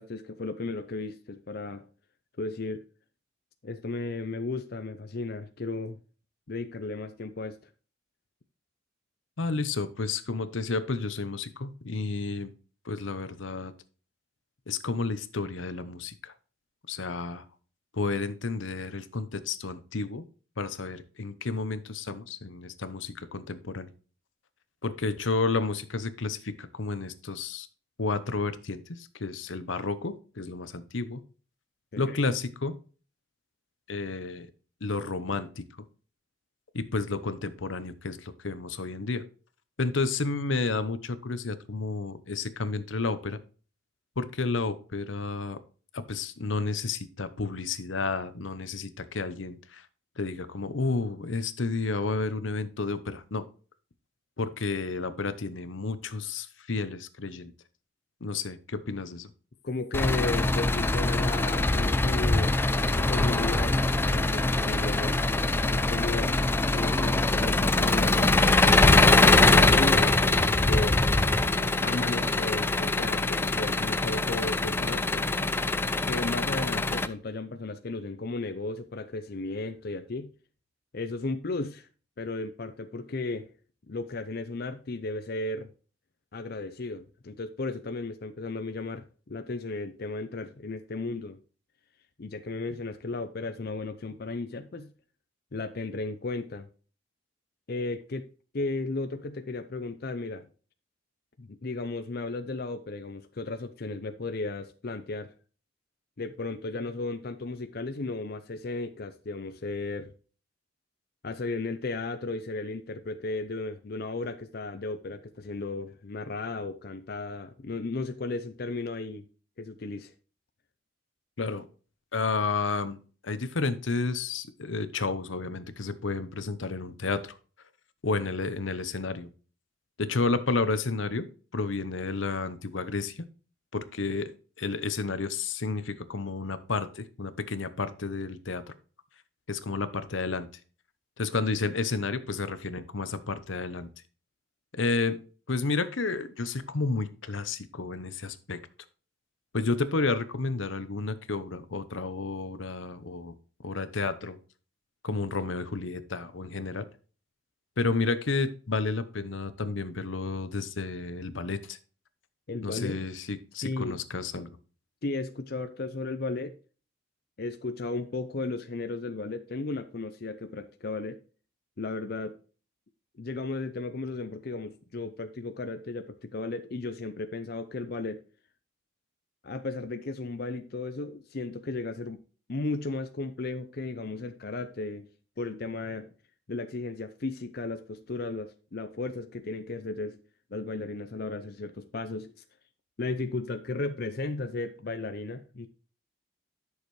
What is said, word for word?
Entonces, ¿qué fue lo primero que viste para tú decir, esto me, me gusta, me fascina, quiero dedicarle más tiempo a esto? Ah, listo, pues como te decía, pues yo soy músico y pues la verdad es como la historia de la música. O sea, poder entender el contexto antiguo para saber en qué momento estamos en esta música contemporánea. Porque de hecho la música se clasifica como en estos cuatro vertientes, que es el barroco, que es lo más antiguo, lo Ok. clásico, eh, lo romántico y pues lo contemporáneo, que es lo que vemos hoy en día. Entonces se me da mucha curiosidad como ese cambio entre la ópera, porque la ópera ah, pues, no necesita publicidad, no necesita que alguien te diga como, uh, este día va a haber un evento de ópera. No, porque la ópera tiene muchos fieles creyentes. No sé, ¿qué opinas de eso? Como que vos dices que hoy en día la música se está volviendo como más que ambiciosa o superficial, como que lo puedo decir, que más allá de que de pronto hayan personas que lo usen como negocio para crecimiento y a ti, eso es un plus, pero en parte porque lo que hacen es un arte y debe ser agradecido. Entonces por eso también me está empezando a mí llamar la atención el tema de entrar en este mundo. Y ya que me mencionas que la ópera es una buena opción para iniciar, pues la tendré en cuenta. Eh, ¿qué, qué es lo otro que te quería preguntar? Mira, digamos, me hablas de la ópera, digamos, ¿qué otras opciones me podrías plantear? De pronto ya no son tanto musicales, sino más escénicas, digamos, ser, a salir en el teatro y ser el intérprete de, de una obra que está, de ópera que está siendo narrada o cantada. No, no sé cuál es el término ahí que se utilice. Claro. Ah, hay diferentes eh, shows, obviamente, que se pueden presentar en un teatro o en el, en el escenario. De hecho, la palabra escenario proviene de la antigua Grecia, porque el escenario significa como una parte, una pequeña parte del teatro, que es como la parte de adelante. Entonces, cuando dicen escenario, pues se refieren como a esa parte de adelante. Eh, pues mira que yo soy como muy clásico en ese aspecto. Pues yo te podría recomendar alguna que obra, otra obra o obra de teatro, como un Romeo y Julieta o en general. Pero mira que vale la pena también verlo desde el ballet. El No ballet. sé si, si Sí, conozcas algo. sí, he escuchado ahorita sobre el ballet. He escuchado un poco de los géneros del ballet. Tengo una conocida que practica ballet. La verdad, llegamos al tema de conversación porque, digamos, yo practico karate, ella practica ballet y yo siempre he pensado que el ballet, a pesar de que es un baile y todo eso, siento que llega a ser mucho más complejo que, digamos, el karate por el tema de, de la exigencia física, las posturas, las, las fuerzas que tienen que ejercer las bailarinas a la hora de hacer ciertos pasos, la dificultad que representa ser bailarina.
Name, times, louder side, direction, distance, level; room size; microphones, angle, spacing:
voice 1, 0.0-1.9 2.4-2.8 3.6-6.0 6.5-7.6 31.9-32.2 59.6-62.6 63.0-63.8 64.0-65.2 65.7-66.4 66.7-68.5 69.0-71.0 71.8-75.3 76.0-80.3 80.9-81.9 82.2-83.5 83.9-85.7 86.3-91.4 92.2-94.9 95.5-96.7 97.7-98.3 98.5-100.5 101.4-105.3 106.2-110.1 111.2-119.2 119.6-120.1 162.5-163.1 163.6-164.0 165.0-166.5 167.4-171.2 171.8-172.4 173.2-178.2 179.4-182.2 182.5-185.1 185.4-186.1 186.5-190.2 190.5-192.3 193.0-195.7, left 3 dB, 50° left, 0.6 m, -34 dB
voice 2, 9.4-12.5 12.8-13.7 14.7-16.3 16.9-17.4 17.9-20.2 20.6-23.9 24.8-27.7 28.0-31.2 32.0-32.7 33.9-34.5 34.8-35.6 36.7-39.2 39.8-43.4 44.2-45.6 45.9-49.9 50.2-53.4 54.4-57.5 58.2-59.3 121.4-121.7 122.1-127.4 128.0-129.3 130.0-131.3 131.5-133.2 133.7-134.3 134.6-138.6 139.5-140.5 141.2-143.9 144.7-145.2 145.5-148.6 149.5-153.3 153.6-154.4 155.0-156.9 157.8-161.8 162.6-164.5, left 3 dB, 80° left, 0.8 m, -31 dB
Engine, 59.9-77.1, left 2 dB, 10° left, 0.4 m, -23 dB
11.0 x 6.5 x 3.2 m
head